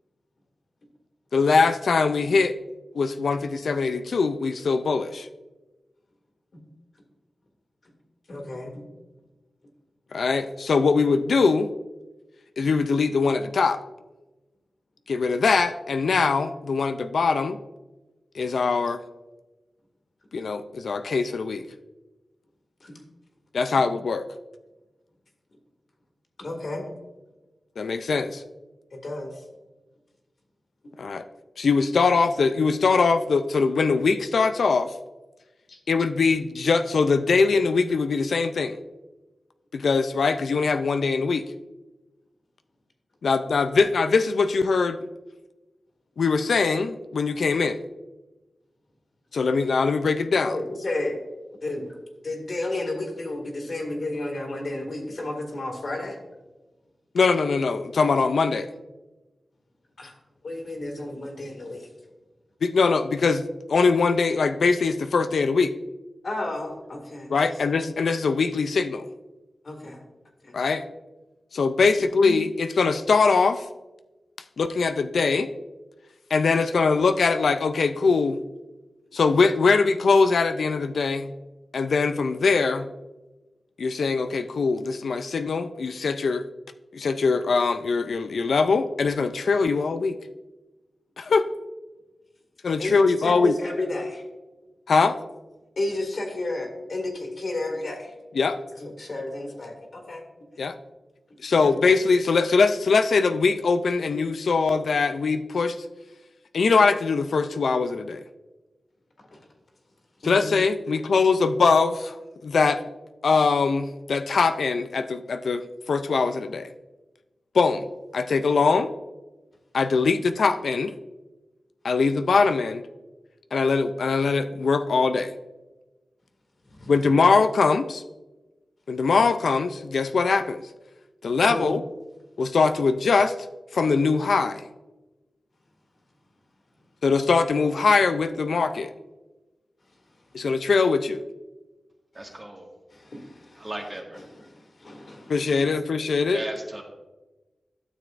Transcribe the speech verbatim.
The last time we hit was one fifty-seven eighty-two. We still bullish. Okay. All right. So what we would do is we would delete the one at the top, get rid of that, and now the one at the bottom is our, you know, is our case for the week. That's how it would work. Okay. That makes sense? It does. All right. So you would start off the you would start off the so the, when the week starts off, it would be just so the daily and the weekly would be the same thing, because right because you only have one day in the week. Now now this, now this is what you heard we were saying when you came in. So let me now let me break it down. Say the the daily and the weekly will be the same because you only got one day in the week. Some of it's tomorrow's Friday. No no no no no. I'm talking about on Monday. What do you mean there's only one day in the week? Be, no, no, because only one day, like basically it's the first day of the week. Oh, okay. Right? And this and this is a weekly signal. Okay. okay. Right? So basically it's gonna start off looking at the day, and then it's gonna look at it like, okay, cool. So where, where do we close at at the end of the day? And then from there, you're saying, okay, cool, this is my signal. You set your You set your um your, your your level, and it's gonna trail you all week. It's gonna trail you all week every day. Huh? And you just check your indicator every day. Yep. To make sure everything's back. Okay. Yeah. So basically, so let's so let's so let's say the week opened and you saw that we pushed, and you know I like to do the first two hours of the day. So let's say we closed above that um that top end at the at the first two hours of the day. Boom. I take a long, I delete the top end, I leave the bottom end, and I let it and I let it work all day. When tomorrow comes, when tomorrow comes, guess what happens? The level will start to adjust from the new high. So it'll start to move higher with the market. It's gonna trail with you. That's cool. I like that, bro. Appreciate it, appreciate it. Yeah, that's tough.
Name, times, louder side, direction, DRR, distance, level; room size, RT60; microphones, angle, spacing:
voice 1, 1.3-2.5 2.9-5.3 10.1-11.7 12.6-13.8 15.1-17.6 18.4-19.0 20.3-21.6 23.5-24.2 27.8-28.4 31.0-31.2 31.6-34.9 35.9-38.8 39.7-41.4 43.2-45.0 46.2-47.8 49.3-50.6 57.1-58.7 62.6-65.7 67.3-69.1 70.5-70.8 71.5-73.7 74.6-75.5 76.3-78.4 79.1-81.3 81.7-82.9 83.8-86.4 86.9-90.2 91.2-91.4 92.6-93.5 94.9-95.2 98.4-98.6 100.6-100.7 101.4-105.8 106.5-108.2 110.2-112.2 112.4-112.8 113.2-116.7 117.5-117.9 118.1-118.9 119.7-120.9 121.8-122.8 123.5-125.3 126.9-128.0 128.9-130.6 131.2-131.8 132.4-133.3 133.7-134.7 137.0-138.9 140.3-141.2 145.3-146.4, left 4 dB, 85° left, 9 dB, 0.3 m, -22 dB
voice 2, 8.3-8.8 22.8-22.9 26.4-26.9 28.9-29.3 35.7-35.8 50.4-51.2 51.6-51.9 52.2-56.2 60.0-60.1 60.4-61.9 66.2-67.3 69.6-70.0 70.4-70.5 72.2-72.3 92.8-94.2 95.8-98.1 98.8-100.2 101.5-101.7 110.2-110.5 126.7-126.9 131.4-131.7 142.9-143.7 144.8-145.3, left 2 dB, 60° left, 1 dB, 1.9 m, -32 dB
voice 3, 142.1-142.7 143.6-144.2 145.7-145.8 146.3-146.8, right 1 dB, 35° right, -1 dB, 1.7 m, -36 dB
12.0 x 7.0 x 2.5 m, 1.1 s
wide cardioid pair, 90°, 0 cm